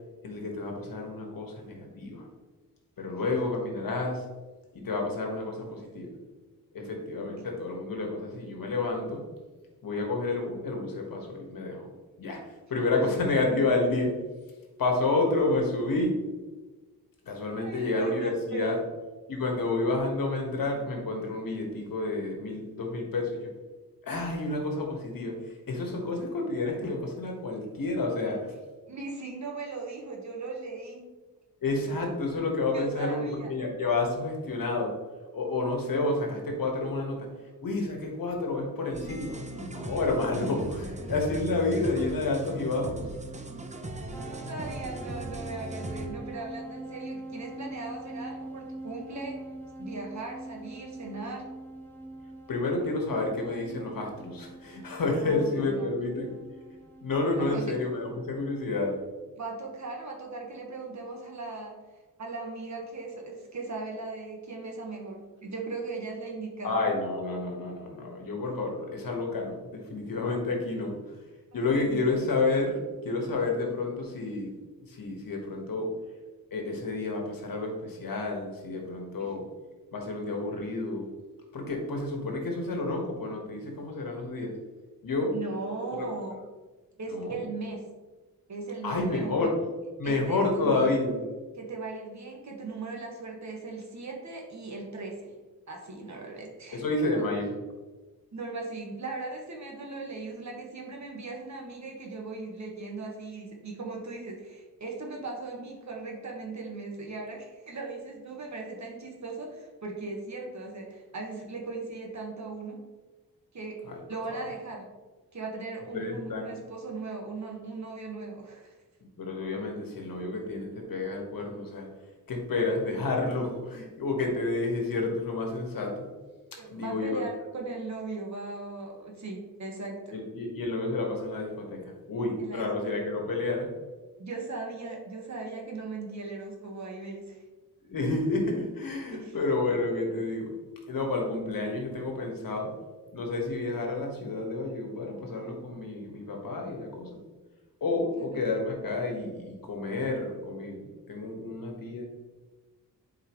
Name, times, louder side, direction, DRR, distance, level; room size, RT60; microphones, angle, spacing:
voice 1, 0.2-2.2 3.0-4.2 4.7-6.1 6.7-9.2 9.8-11.9 12.2-12.4 12.7-14.1 14.8-16.2 17.2-18.8 19.3-23.5 24.0-28.4 31.6-34.9 35.3-37.3 37.6-43.0 52.5-56.3 57.0-59.0 66.6-71.2 71.5-74.5 74.8-75.9 76.5-79.4 79.9-81.1 81.5-84.5 85.0-85.3 86.0-86.1 87.1-87.4 88.8-89.5 90.0-91.2 96.7-97.5 113.8-113.9 115.9-116.5 119.2-121.9 122.3-126.1 126.7-127.2 130.1-133.7 137.8-140.5 140.9-142.7 143.1-147.2 147.8-152.1, left 3 dB, 65° left, 1 dB, 1.6 m, -30 dB
voice 2, 17.6-18.8 28.2-28.4 28.9-31.0 32.7-33.5 44.2-49.4 49.8-51.5 55.1-55.9 57.3-57.8 59.4-61.8 62.2-66.8 71.5-72.2 79.2-79.3 85.3-86.4 87.0-87.9 88.5-89.5 90.0-90.9 91.6-95.3 95.7-97.1 98.3-112.8 113.5-113.8 114.1-114.9 115.3-118.7 126.5-130.2 132.4-132.7 134.2-137.4 139.1-139.4 148.2-148.4, right 3 dB, 50° right, 0 dB, 1.5 m, -38 dB
sound 1, 38.9-46.1, right 1 dB, 20° right, 0.8 m, -38 dB
sound 2, 44.1-59.0, right 2 dB, 5° left, 1.0 m, -44 dB
8.1 x 4.8 x 3.1 m, 1.3 s
cardioid pair, 95°, 37 cm